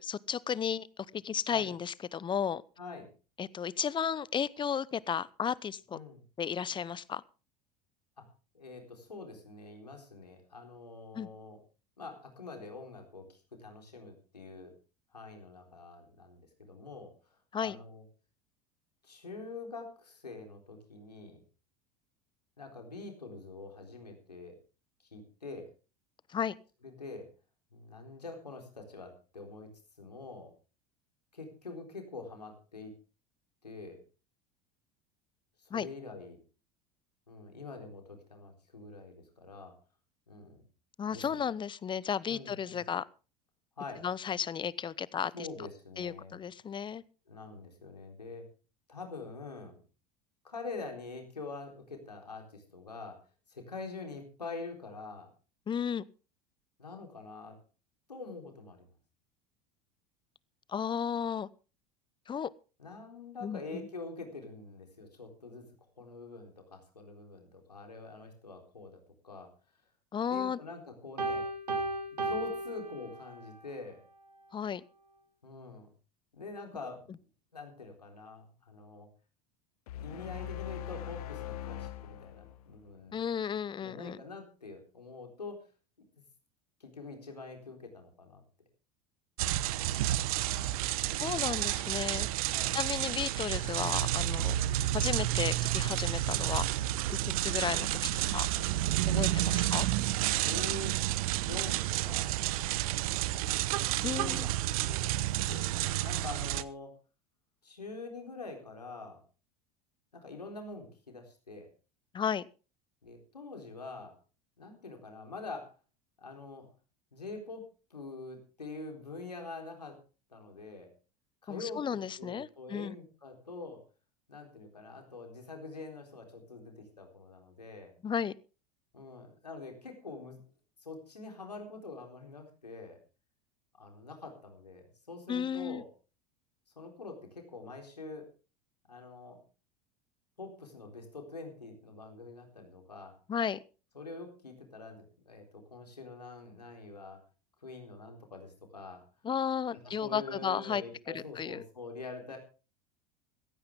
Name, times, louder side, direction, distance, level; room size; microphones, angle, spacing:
voice 1, 0.0-2.6 3.4-6.0 6.4-7.2 11.1-11.3 17.5-17.8 26.3-26.5 35.7-35.9 41.0-43.0 44.0-45.5 46.0-47.0 55.7-56.1 60.7-61.5 62.3-62.5 63.4-63.9 70.1-70.6 74.5-74.8 83.1-84.2 91.2-92.3 92.7-94.5 94.9-96.7 97.1-97.2 97.4-98.5 99.1-99.9 104.0-104.5 112.1-112.5 121.5-123.0 128.0-128.3 135.3-135.8 143.3-143.6 149.2-150.8 151.1-151.6, left 7 dB, 25° left, 0.8 m, -34 dB
voice 2, 8.5-11.6 12.0-14.7 15.1-17.1 17.6-18.0 19.0-21.4 22.6-24.6 25.1-25.7 26.8-27.3 27.7-29.7 30.0-30.5 31.3-32.9 33.6-34.0 35.6-36.4 37.3-39.8 40.3-40.6 41.1-41.5 42.3-42.8 43.8-44.1 45.3-46.4 47.3-48.5 48.9-49.8 50.4-53.2 53.5-55.3 56.8-57.6 58.1-58.8 62.8-65.7 66.0-69.5 70.3-71.5 72.2-74.0 75.4-75.9 76.3-77.2 77.5-79.1 80.0-83.2 83.8-85.7 86.0-86.1 86.8-88.4 89.8-90.7 91.0-91.4 92.5-92.8 98.6-99.7 100.2-101.0 101.4-102.3 103.3-103.6 104.0-107.0 107.6-109.2 110.1-111.7 113.0-114.2 114.6-115.7 116.2-116.7 117.1-120.0 120.3-120.9 121.4-123.8 124.3-127.9 128.9-130.4 130.8-133.0 133.8-135.8 136.8-138.3 138.9-139.4 140.4-143.2 143.9-147.2 147.6-149.0 149.7-152.4, left 3 dB, 90° left, 3.9 m, -45 dB
Piano, 71.2-73.6, right 2 dB, 85° right, 2.6 m, -35 dB
sound 1, 79.9-83.2, left 11 dB, 70° left, 1.2 m, -41 dB
sound 2, 89.4-106.6, right 14 dB, 65° right, 0.9 m, -30 dB
15.5 x 15.5 x 3.7 m
figure-of-eight pair, 75°, 20 cm